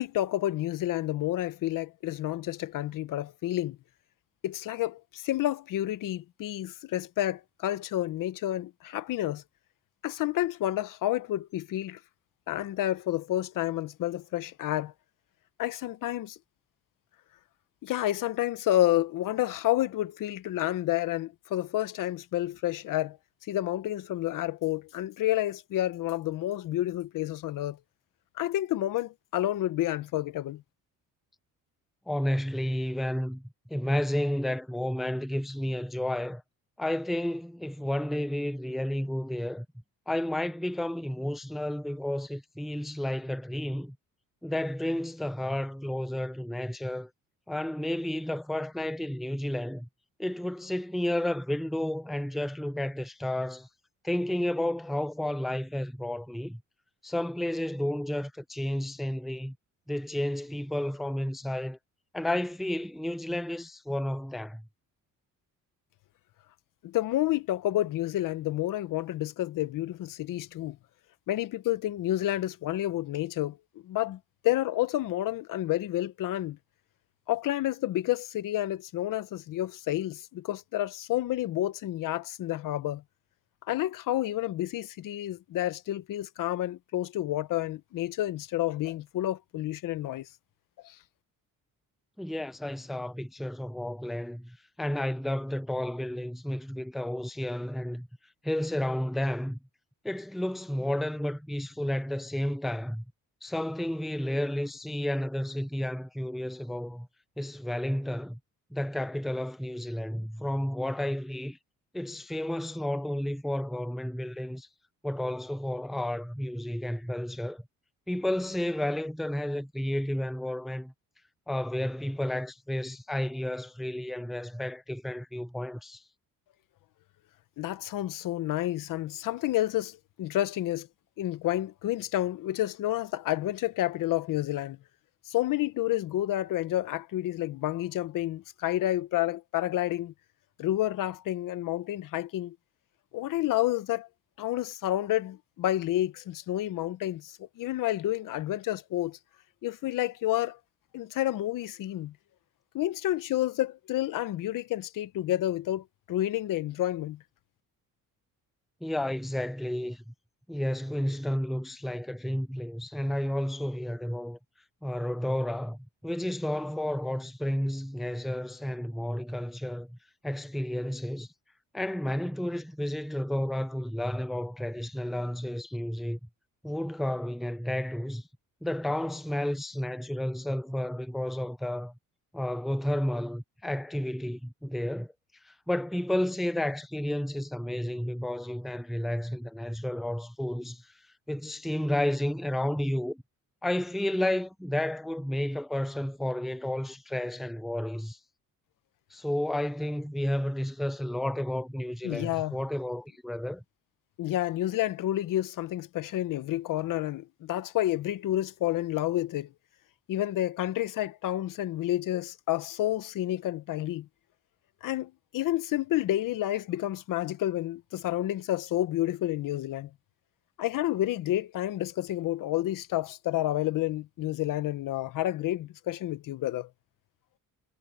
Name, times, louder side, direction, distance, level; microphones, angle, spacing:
voice 1, 0.0-3.8 4.4-9.4 10.0-12.0 12.5-14.9 15.6-16.4 17.8-23.2 23.5-27.8 28.4-30.6 66.8-70.8 71.3-73.6 73.8-76.6 77.3-83.0 83.7-90.3 90.8-91.0 127.6-130.9 131.2-134.8 135.3-140.1 140.6-142.6 143.1-144.1 144.4-149.2 149.6-150.6 150.9-152.1 152.7-157.2 202.0-202.6 204.2-209.5 210.1-214.1 214.8-219.9 220.6-226.7, left 14 dB, 70° left, 1.0 m, -30 dB
voice 2, 32.1-36.4 36.8-39.7 40.1-44.0 44.4-47.1 47.5-49.9 50.2-53.7 54.0-56.6 57.0-59.6 59.9-61.8 62.1-64.7 92.2-98.1 98.4-99.6 100.0-103.0 103.4-107.1 107.4-108.4 108.7-111.6 111.9-114.7 115.0-117.6 118.1-120.9 121.5-126.0 158.8-160.1 160.5-164.4 164.8-170.0 170.2-171.3 171.7-176.2 176.6-178.3 178.6-181.9 182.3-185.1 185.4-190.9 191.3-193.2 193.6-198.2 199.1-203.6, left 1 dB, ahead, 0.5 m, -31 dB
cardioid pair, 145°, 34 cm